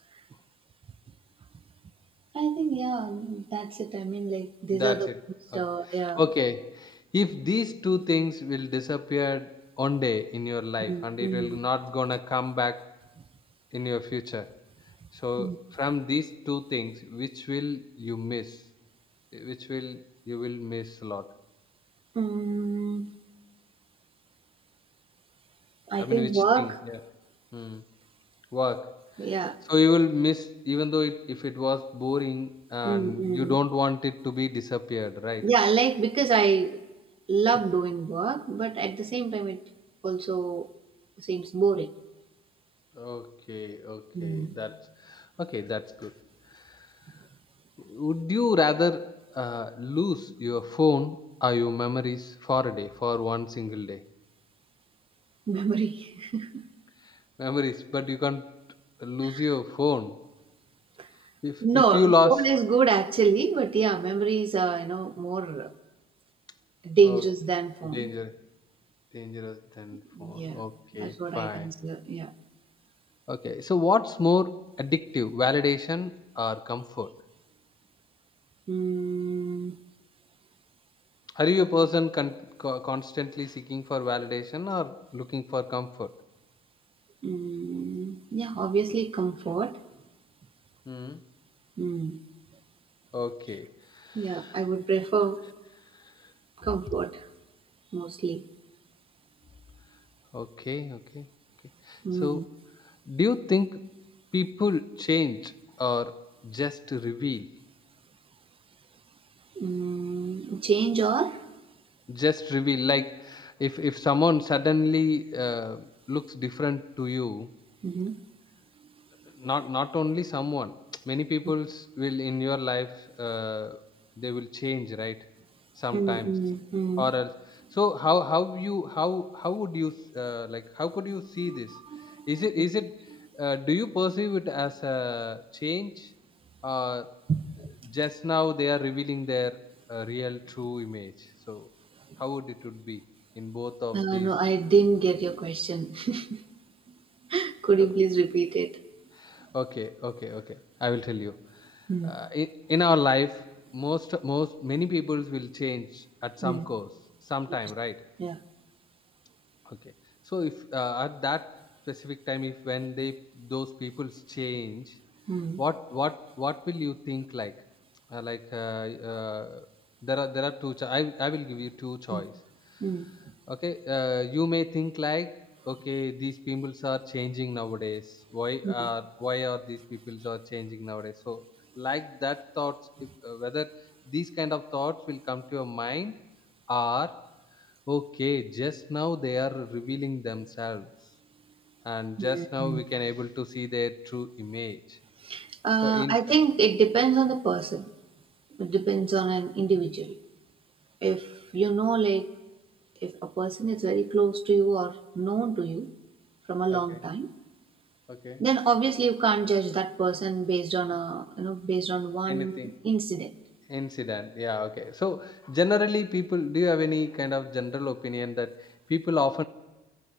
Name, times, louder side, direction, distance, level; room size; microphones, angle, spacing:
voice 1, 2.3-5.1 5.5-6.2 10.9-11.6 15.4-15.6 22.1-23.1 25.9-26.8 29.2-29.6 32.8-33.6 35.4-36.8 37.3-39.6 40.0-40.7 41.2-41.9 44.1-44.5 55.5-56.6 59.2-59.5 61.0-61.1 61.6-65.7 66.8-68.1 70.1-70.6 71.0-72.3 78.7-79.8 87.2-89.8 91.8-92.2 94.1-95.4 96.6-97.3 97.9-98.4 102.0-102.4 109.6-111.5 117.8-118.2 125.9-127.1 131.5-132.3 137.3-137.6 143.9-146.4 147.3-148.8 151.9-152.1 156.4-156.7 158.2-158.4 165.3-165.6 172.1-172.3 172.8-173.1 178.6-178.9 192.2-192.8 195.2-197.9 198.6-200.1 201.0-202.3 203.0-205.9 206.5-207.3 208.4-213.3, right 5 dB, 35° right, 1.1 m, -27 dB
voice 2, 4.7-5.2 5.5-12.9 13.7-14.5 15.1-18.6 19.3-21.4 26.0-27.0 27.5-27.8 28.5-29.4 29.7-35.5 43.0-46.1 46.5-46.9 47.8-54.0 57.0-57.1 57.4-58.6 59.0-60.2 61.4-62.5 67.1-67.2 67.9-68.4 69.1-71.7 73.3-77.2 81.3-86.1 90.9-91.2 93.1-94.6 100.3-101.3 101.8-102.4 103.1-103.9 104.3-105.5 105.8-107.5 112.1-117.5 119.4-123.8 124.2-125.3 125.8-126.3 127.0-131.8 132.3-133.0 133.3-136.1 136.6-137.1 137.8-139.6 139.9-141.7 142.2-143.0 143.4-144.3 149.2-156.9 157.3-158.0 159.7-159.8 160.3-161.6 161.9-165.0 165.6-167.5 168.1-169.7 170.0-172.4 173.5-175.4 175.7-181.4 181.8-182.9 183.2-183.7 184.1-186.1 186.7-187.3 187.9-190.9 191.8-195.0 195.8-196.2 206.7-207.0 208.1-208.4 212.3-212.7 213.7-219.4, left 4 dB, 25° left, 0.9 m, -29 dB
29.0 x 22.5 x 8.2 m
cardioid pair, 110°, 17 cm